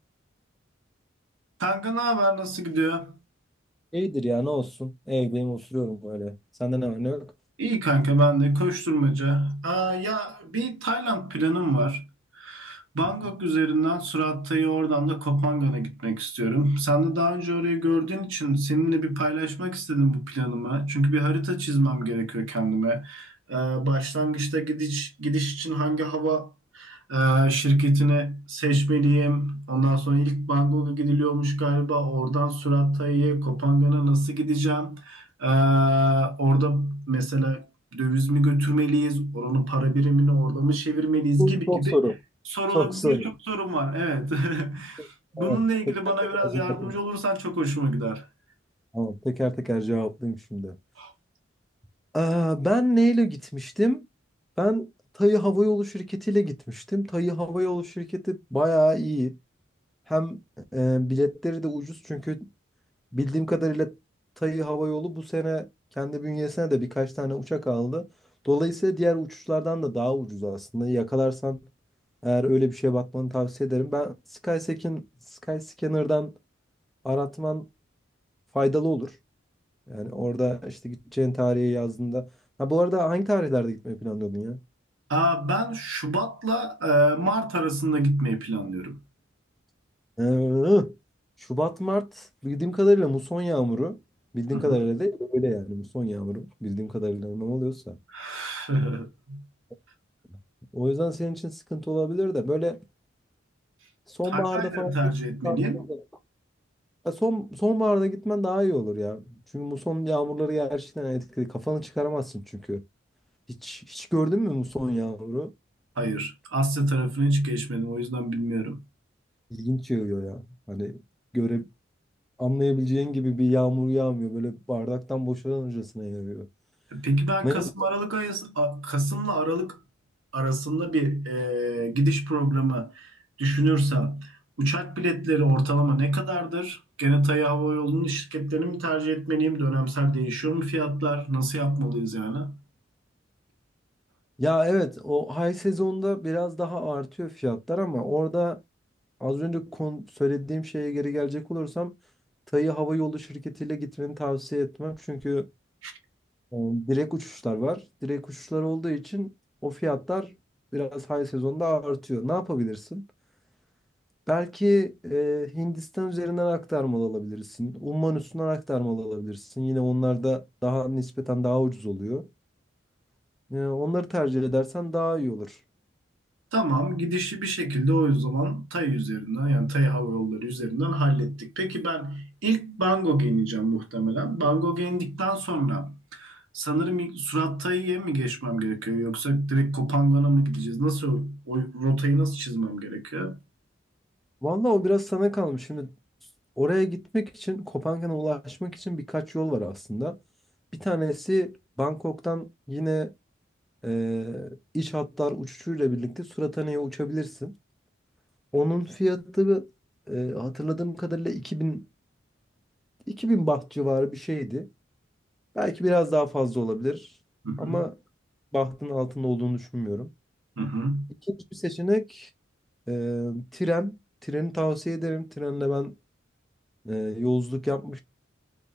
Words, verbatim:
Kanka ne haber? Nasıl gidiyor? İyidir ya ne olsun. Evdeyim oturuyorum böyle. Sende ne var ne yok? İyi kanka ben de koşturmaca. Aa, ya bir Tayland planım var. Bangkok üzerinden Surat'ta'yı oradan da Kopangan'a gitmek istiyorum. Sen de daha önce orayı gördüğün için seninle bir paylaşmak istedim bu planımı. Çünkü bir harita çizmem gerekiyor kendime. Ee, başlangıçta gidiş, gidiş için hangi hava e, şirketini seçmeliyim? Ondan sonra ilk Bangkok'a gidiliyormuş galiba. Oradan Surat'ta'yı, Kopangan'a nasıl gideceğim? Ee, orada mesela döviz mi götürmeliyiz? Oranın para birimini orada mı çevirmeliyiz Çok, gibi çok gibi soru. Çok sorular, soru. birçok sorun var. Evet. Tamam. Bununla ilgili Teker bana teker biraz cevaplayayım. yardımcı olursan çok hoşuma gider. Tamam. Teker teker cevaplayayım şimdi. Aa, ben neyle gitmiştim? Ben Tayı Havayolu şirketiyle gitmiştim. Tayı Havayolu şirketi bayağı iyi. Hem e, biletleri de ucuz çünkü bildiğim kadarıyla Tayı Havayolu bu sene kendi bünyesine de birkaç tane uçak aldı. Dolayısıyla diğer uçuşlardan da daha ucuz aslında. Yakalarsan eğer öyle bir şeye bakmanı tavsiye ederim. Ben Skyscan, Skyscanner'dan aratman faydalı olur. Yani orada işte gideceğin tarihi yazdığında. Ha bu arada hangi tarihlerde gitmeyi planlıyordun ya? Aa, ben Şubat'la e, Mart arasında gitmeyi planlıyorum. Ee, Şubat, Mart bildiğim kadarıyla muson yağmuru. Hı Bildiğim hı. kadarıyla değil öyle yani muson yağmuru. Bildiğim kadarıyla ne oluyorsa. O yüzden senin için sıkıntı olabilir de böyle Hangi sonbaharda ayları falan tercih etmeliyim? Ya son sonbaharda gitmen daha iyi olur ya. Çünkü muson yağmurları gerçekten etkili. Kafanı çıkaramazsın çünkü. Hiç hiç gördün mü muson yağmuru? Hayır. Asya tarafını hiç geçmedim. O yüzden bilmiyorum. İlginç yağıyor ya. Hani göre anlayabileceğin gibi bir yağmur yağmıyor. Böyle bardaktan boşanırcasına yağıyor. Peki ben Ne? Kasım Aralık ayı A- Kasım'la Aralık arasında bir e, gidiş programı düşünürsem uçak biletleri ortalama ne kadardır? Gene Thai Hava Yolu'nun şirketlerini mi tercih etmeliyim? Dönemsel değişiyor mu fiyatlar? Nasıl yapmalıyız yani? Ya evet o high sezonda biraz daha artıyor fiyatlar ama orada az önce kon- söylediğim şeye geri gelecek olursam Tayı Hava Yolu şirketiyle gitmeni tavsiye etmem. Çünkü e, direkt uçuşlar var. Direkt uçuşlar olduğu için o fiyatlar biraz high sezonda artıyor. Ne yapabilirsin? Belki e, Hindistan üzerinden aktarmalı alabilirsin. Umman üstünden aktarmalı alabilirsin. Yine onlar da daha nispeten daha ucuz oluyor. E, onları tercih edersen daha iyi olur. Tamam, gidişi bir şekilde o zaman Tay üzerinden yani Tay Hava Yolları üzerinden hallettik. Peki ben ilk Bangkok'a ineceğim muhtemelen. Bangkok'a indikten sonra sanırım ilk Surat Thai'ye mi geçmem gerekiyor yoksa direkt Kopangan'a mı gideceğiz? Nasıl o rotayı nasıl çizmem gerekiyor? Vallahi o biraz sana kalmış. Şimdi oraya gitmek için, Kopenhag'a ulaşmak için birkaç yol var aslında. Bir tanesi Bangkok'tan yine e, iç hatlar uçuşuyla birlikte Surahane'ye uçabilirsin. Onun fiyatı e, hatırladığım kadarıyla iki bin iki bin baht civarı bir şeydi. Belki biraz daha fazla olabilir. Hı hı, Ama bahtın altında olduğunu düşünmüyorum. hı hı. İkinci bir seçenek e, tren. Treni tavsiye ederim. Trenle ben e, yolculuk yapmıştım.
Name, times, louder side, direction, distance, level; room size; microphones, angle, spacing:
voice 1, 1.6-3.2 7.6-12.0 12.4-37.7 37.9-41.9 42.5-48.2 51.0-51.1 85.1-89.0 94.5-94.8 98.1-99.4 104.3-105.8 116.0-118.8 126.9-129.8 130.3-133.1 133.4-134.3 134.6-142.5 155.8-155.9 176.5-193.4 217.4-217.8 220.6-221.1, right 1 dB, 90° right, 1.1 m, -25 dB
voice 2, 3.9-7.3 41.4-42.1 42.7-43.3 45.4-45.6 46.4-46.9 48.9-50.8 52.1-54.1 54.6-54.9 55.1-59.3 60.1-60.4 60.7-62.4 63.1-64.0 64.4-65.7 66.0-68.1 68.4-71.6 72.2-74.1 74.4-75.0 75.5-76.3 77.0-77.6 78.5-79.1 79.9-82.3 82.6-84.6 90.2-90.9 91.5-94.0 94.3-98.0 100.7-102.8 104.1-104.9 105.4-106.0 107.0-109.2 109.5-112.8 113.6-115.5 119.5-120.4 120.7-121.0 121.3-121.7 122.4-126.5 127.4-127.7 144.4-148.6 149.2-151.9 152.5-155.5 156.5-159.3 159.6-160.4 160.7-163.0 164.3-172.3 173.5-175.5 194.4-195.9 196.6-200.2 200.8-203.1 203.8-207.5 208.5-209.7 210.1-211.8 213.1-214.7 215.6-217.1 217.6-217.9 218.5-220.1 221.5-222.3 222.9-224.0 224.2-225.9 226.9-228.0, equal, ahead, 0.4 m, -27 dB
3.6 x 2.5 x 2.5 m
head